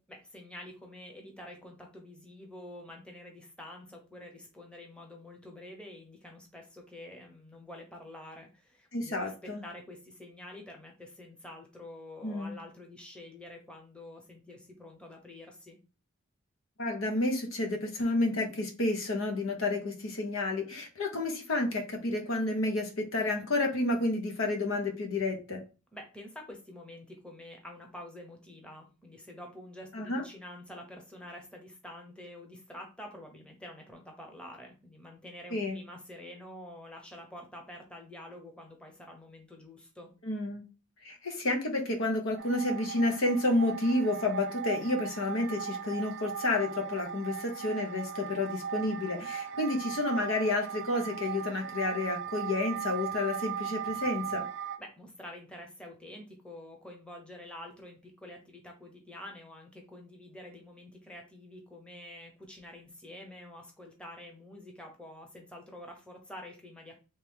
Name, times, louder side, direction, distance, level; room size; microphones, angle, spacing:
voice 1, 0.1-15.8 25.9-40.1 54.8-67.0, left 1 dB, 5° left, 0.9 m, -48 dB
voice 2, 8.9-9.6 12.2-12.6 16.8-25.6 29.9-30.2 35.5-35.8 40.2-40.6 41.0-54.5, left 2 dB, 80° left, 0.9 m, -30 dB
sound 1, 42.4-54.8, right 8 dB, 60° right, 0.4 m, -38 dB
3.3 x 3.0 x 3.5 m
head